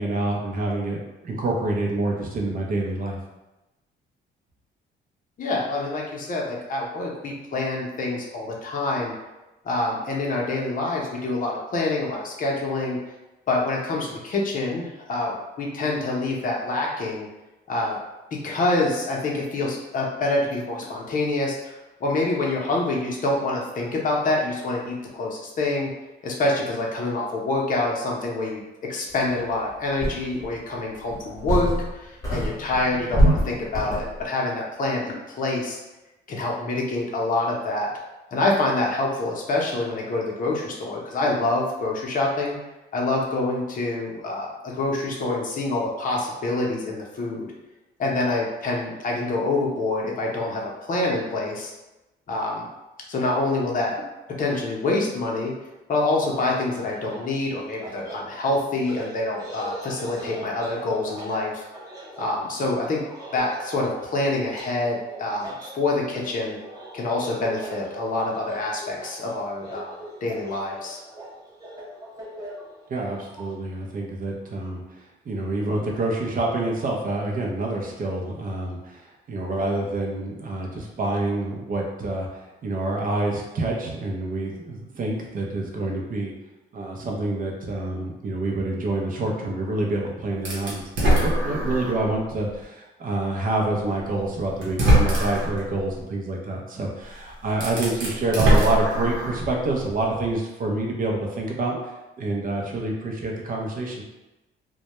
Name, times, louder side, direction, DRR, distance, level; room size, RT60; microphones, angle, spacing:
voice 1, 0.0-3.2 72.9-74.8 75.3-82.3 82.6-86.3 86.7-101.8 102.2-104.0, right 2 dB, 45° right, -1 dB, 0.6 m, -27 dB
voice 2, 5.4-9.1 9.6-13.0 13.5-17.3 17.7-18.0 18.3-25.9 26.2-28.6 28.9-35.8 36.3-37.9 38.3-42.6 42.9-47.5 48.0-51.7 52.3-52.6 53.1-53.9 54.4-55.5 55.9-61.6 62.2-63.0 63.3-66.6 66.9-69.9 70.2-71.0, left 2 dB, 45° left, -2 dB, 0.6 m, -26 dB
sound 1, 29.4-29.5 30.0-30.6 31.1-32.0 32.2-34.2, right 1 dB, 15° left, 0.9 m, -23 dB
sound 2, 56.3-73.5, right 1 dB, 15° right, 0.9 m, -40 dB
sound 3, 90.4-92.1 92.6-92.7 93.9-94.0 94.6-95.6 97.0-97.1 97.5-99.5, equal, 75° right, 0.8 m, -21 dB
2.2 x 2.1 x 2.9 m, 1.0 s
cardioid pair, 90°, 20 cm